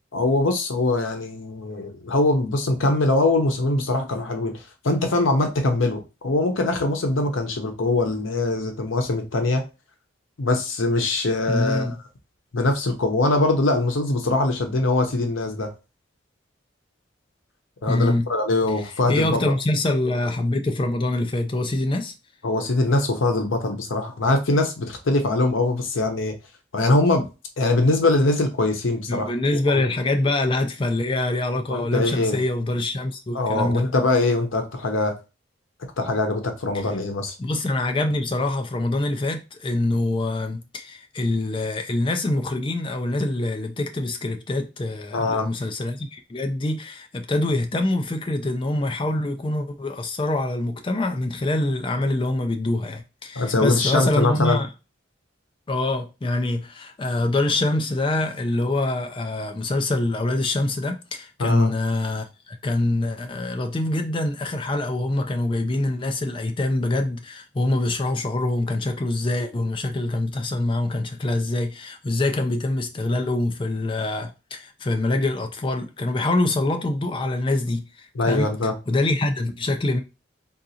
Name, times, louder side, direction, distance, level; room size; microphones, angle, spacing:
voice 1, 0.1-9.6 10.4-11.9 12.5-15.7 17.8-19.5 22.4-26.3 26.7-27.2 27.6-29.3 29.7-29.8 31.7-32.4 33.3-35.1 36.0-37.3 45.1-45.5 53.4-54.6 61.4-61.7 78.1-78.7, left 2 dB, 85° left, 0.7 m, -22 dB
voice 2, 11.5-12.0 17.8-18.3 19.1-22.1 29.1-33.9 36.7-36.8 37.4-54.7 55.7-78.5 78.9-80.0, left 2 dB, 25° left, 0.4 m, -25 dB
3.8 x 2.4 x 2.7 m
head